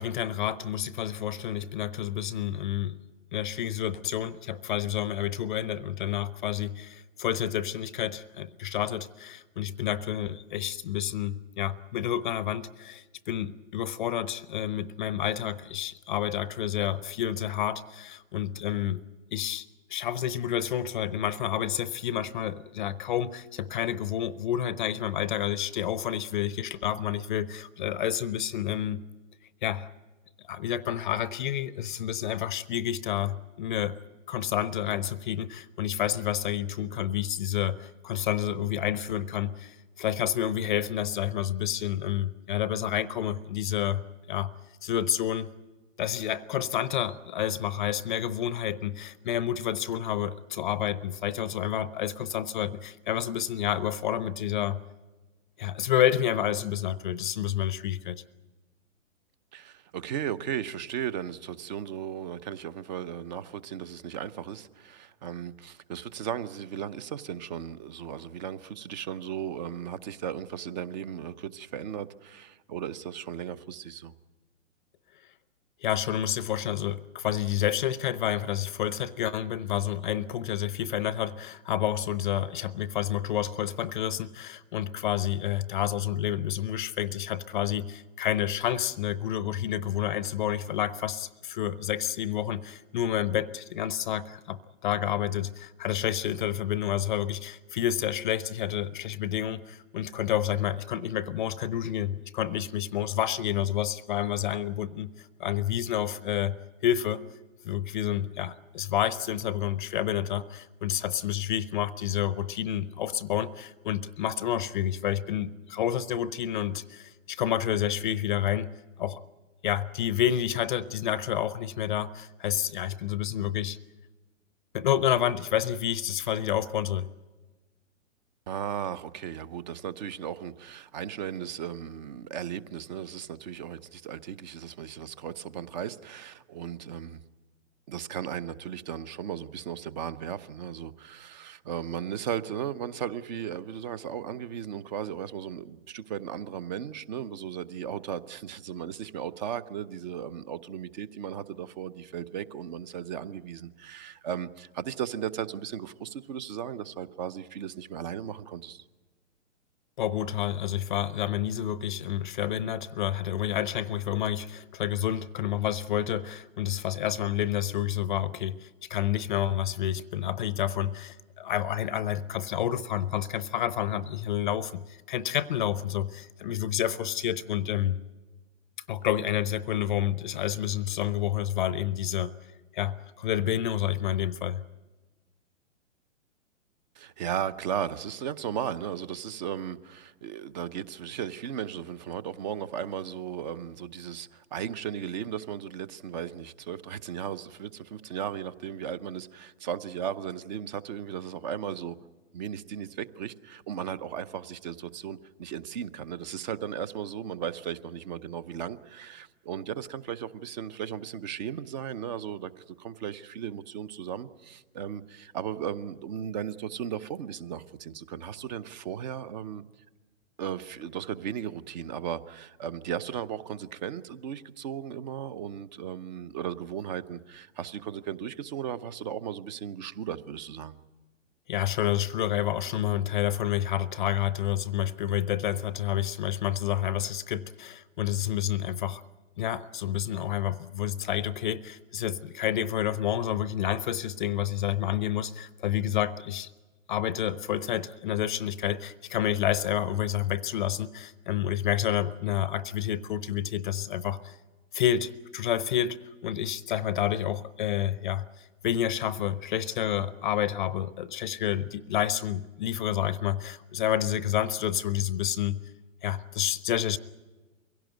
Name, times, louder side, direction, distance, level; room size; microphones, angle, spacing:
voice 1, 0.0-3.0 3.3-19.0 19.3-29.0 29.6-29.9 30.5-33.9 34.3-44.0 44.3-44.5 44.8-45.5 46.0-54.8 55.6-58.2 75.8-106.6 106.8-107.2 107.6-118.7 119.0-119.2 119.6-123.8 124.7-127.1 160.0-178.0 178.9-182.3 182.7-184.6 231.5-239.0 239.4-246.5 246.9-254.4 254.7-256.0 256.2-265.6 266.0-267.0, left 11 dB, 40° left, 0.6 m, -29 dB
voice 2, 59.5-74.1 128.5-137.2 137.9-158.8 187.0-202.0 202.3-219.6 220.4-230.8, right 9 dB, 35° right, 0.8 m, -36 dB
23.5 x 17.0 x 9.2 m
hypercardioid pair, 130°, 38 cm